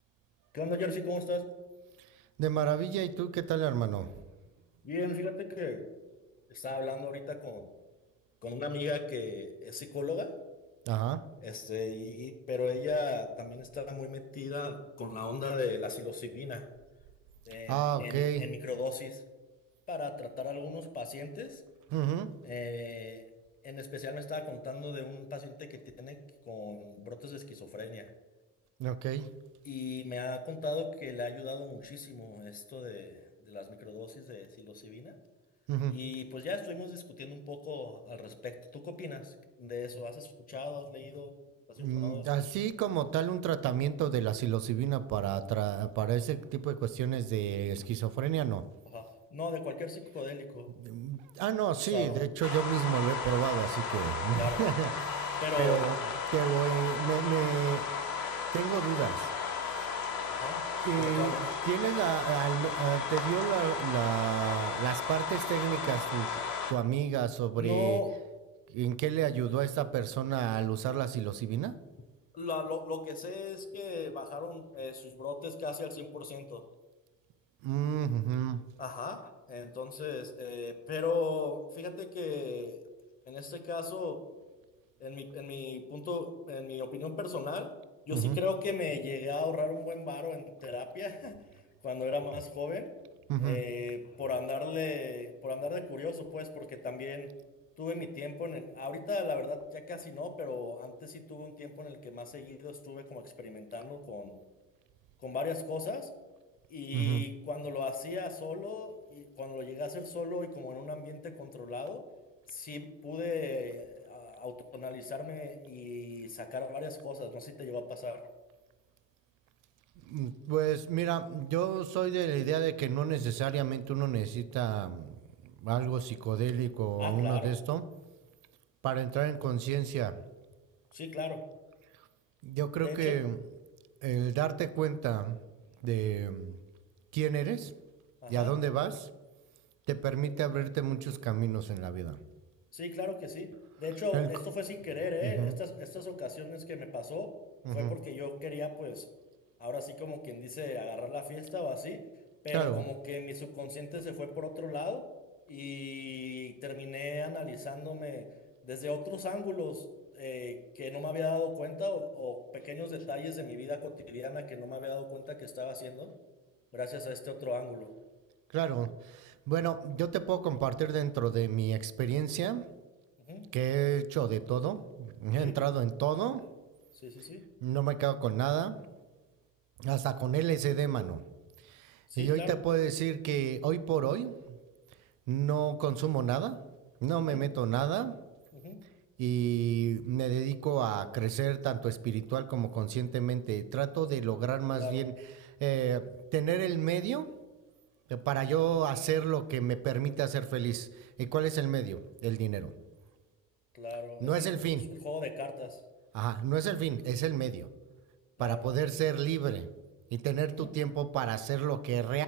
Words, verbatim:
¿Qué onda, Jersey? ¿Cómo estás? De maravilla, ¿y tú qué tal, hermano? Bien, fíjate que estaba hablando ahorita con, con una amiga que es psicóloga, Ajá. este, y, pero ella también está muy metida con la onda de la psilocibina en, Ah, ok. en- en microdosis para tratar a algunos pacientes. Ujú. Eh, en especial me estaba contando de un paciente que tiene con brotes de esquizofrenia. Ok. Y me ha contado que le ha ayudado muchísimo esto de, de las microdosis de psilocibina. Ujú. Y pues ya estuvimos discutiendo un poco al respecto. ¿Tú qué opinas de eso? ¿Has escuchado, has leído, has informado de Mm, eso? Así como tal un tratamiento de la psilocibina para, tra- para ese tipo de cuestiones de esquizofrenia, no. Ajá. No, de cualquier psicodélico Ah, no, sí, de usado, hecho yo mismo lo he probado, así claro. que... pero, Pero, pero eh, me, me- tengo dudas. ajá, ¿como Eh, cuáles? ¿Tienes la, al- a- te dio la- la- las partes técnicas tu, tu amiga sobre No, en qué le ayudó a esta persona al usar la psilocibina? la- lo, lo que sé es que bajaron eh, sus brotes casi al cien por ciento. Mm, ujú. Ajá, entonces, eh, pero fíjate que en este caso, en mi, en mi punto, en mi opinión personal, yo sí Ujú. creo que me llegué a ahorrar un buen varo en terapia cuando era más joven, Ujú. eh, por andarle, por andar de curioso, pues, porque también tuve mi tiempo en el, ahorita la verdad ya casi no, pero antes sí tuve un tiempo en el que más seguido estuve como experimentando con con varias cosas, Ujú. y cuando lo hacía solo y cuando lo llegué a hacer solo y como en un ambiente controlado, sí pude a- autoanalizarme y sacar varias cosas. No sé si te llegó a pasar. Mm, Pues mira, yo soy de la idea de que no necesariamente uno necesita algo psicodélico o Ah, uno de claro. esto para entrar en conciencia. Sí, claro. Yo De creo hecho, que el darte cuenta de quién eres y a dónde ajá. vas te permite abrirte muchos caminos en la vida. Sí, claro que sí. De hecho, El esto fue sin querer, ¿eh? Estas, estas ocasiones que me pasó fue porque yo quería, pues, ahora sí como quien dice, agarrar la fiesta o así, pero Claro. como que mi subconsciente se fue por otro lado y terminé analizándome desde otros ángulos, eh, que no me había dado cuenta, o, o pequeños detalles de mi vida cotidiana que no me había dado cuenta que estaba haciendo gracias a este otro ángulo. Claro. Bueno, yo te puedo compartir dentro de mi experiencia Ujú, que he hecho de todo. He ujú. entrado en todo. Sí, sí, sí. No me quedo con nada. Hasta con L S D, mano. Y Sí, hoy te puedo claro. decir que hoy por hoy no consumo nada. No me Ujú, meto nada. ujú. Y me dedico a crecer tanto espiritual como conscientemente. Trato de lograr más bien Claro, eh, tener el medio para yo hacer lo que me permite hacer feliz. ¿Y cuál es el medio? El dinero. claro. No Es es el un, es un fin. juego de cartas. Ajá, no es el fin, es el medio. Para Claro. poder ser libre y tener tu Ujú. tiempo para hacer lo que realmente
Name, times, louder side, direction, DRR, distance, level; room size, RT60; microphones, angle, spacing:
voice 1, 0.5-1.5 4.8-5.9 6.5-7.7 8.4-10.3 11.4-16.6 17.5-19.2 19.9-21.6 22.4-23.2 23.6-25.7 26.0-26.2 26.5-28.1 29.7-33.2 33.5-35.2 35.9-41.3 41.7-42.3 48.9-49.0 49.3-50.7 51.8-52.2 54.3-54.6 55.4-55.9 60.2-60.6 61.0-61.5 63.1-63.3 67.6-68.1 72.3-76.6 78.8-82.8 83.3-84.2 85.0-87.7 88.1-91.3 91.8-92.9 93.4-97.3 97.8-104.3 105.2-106.1 106.7-112.0 112.5-118.2 127.0-127.5 130.9-131.4 132.8-133.2 138.2-138.5 142.7-143.5 143.8-147.3 147.7-149.1 149.6-152.0 152.4-155.0 155.5-158.2 158.6-159.9 160.1-166.1 166.7-167.9 173.3-173.5 175.4-175.5 177.0-177.4 182.1-182.6 187.1-187.4 188.5-188.8 194.7-195.0 203.7-204.6 204.9-205.8 208.4-208.7 210.4-210.7, left 3 dB, 25° left, 9 dB, 0.7 m, -37 dB
voice 2, 2.4-4.1 10.9-11.2 17.7-18.5 21.9-22.3 28.8-29.3 35.7-35.9 41.8-48.6 50.8-56.0 56.3-57.9 58.5-59.3 59.8-59.9 60.8-66.3 66.7-68.0 68.7-71.7 77.6-78.6 88.1-88.4 93.3-93.6 106.9-107.2 120.1-125.2 125.6-127.8 128.8-130.2 132.4-133.4 134.0-135.4 135.8-136.6 137.1-137.7 138.3-139.1 139.9-142.2 144.1-144.3 145.2-145.5 147.6-147.9 152.5-152.8 168.5-172.7 173.5-176.4 177.6-178.8 179.8-181.2 181.7-184.6 185.3-186.6 187.0-188.2 189.2-195.1 195.4-197.3 198.1-202.7 204.2-204.8 206.1-207.7 208.4-209.7 210.1-212.2, right 11 dB, 70° right, 14 dB, 0.5 m, -31 dB
sound 1, 52.4-66.7, left 6 dB, 65° left, 0.9 m, -34 dB
9.0 x 4.0 x 4.6 m, 1.2 s
cardioid pair, 145°, 32 cm